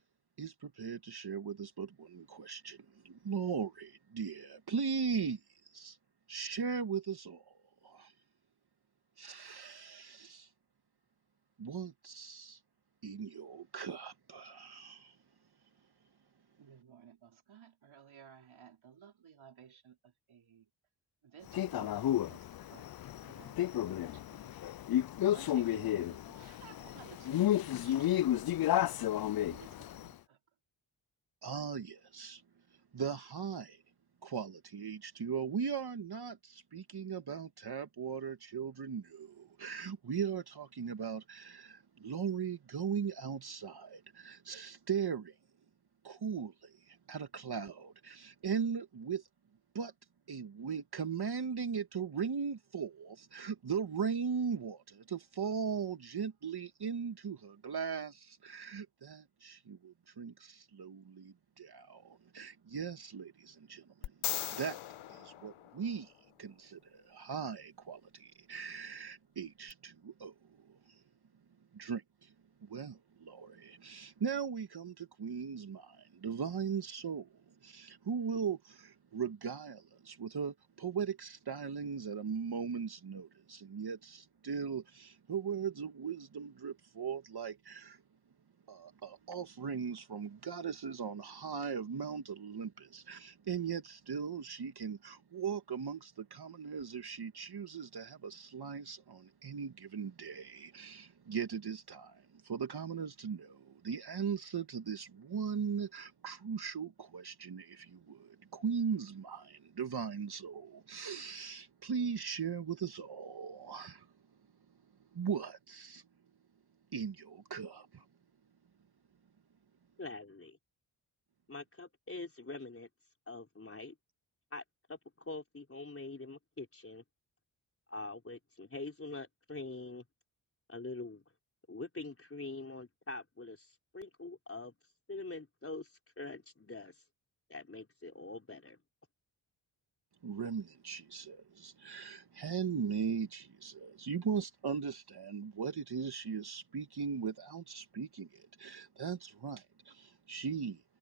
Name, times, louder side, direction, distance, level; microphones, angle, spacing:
voice 1, 0.4-6.0 6.3-7.6 7.8-8.1 9.2-10.5 11.6-12.6 13.0-15.2 31.4-32.4 32.9-33.8 34.2-45.4 46.0-49.3 49.7-49.9 50.3-64.1 64.5-64.8 65.1-66.1 66.4-71.0 71.7-72.3 72.6-88.0 88.7-114.1 115.1-116.0 116.9-118.1 140.2-150.8, right 6 dB, 50° right, 1.9 m, -39 dB
voice 2, 16.6-20.7 21.2-22.9 23.2-24.5 25.3-28.5 29.5-30.4, right 8 dB, 70° right, 4.6 m, -56 dB
Male speech man speaking, 21.5-30.1, left 12 dB, 50° left, 0.5 m, -32 dB
sound 1, 64.0-66.3 69.7-69.8, left 12 dB, 90° left, 1.3 m, -39 dB
voice 3, 120.0-120.6 121.5-122.9 123.3-123.9 124.5-124.6 124.9-127.0 127.9-130.0 130.7-131.3 131.7-134.7 135.1-135.9 136.2-137.0 137.5-138.8, left 3 dB, 25° left, 4.5 m, -44 dB
cardioid pair, 55°, 48 cm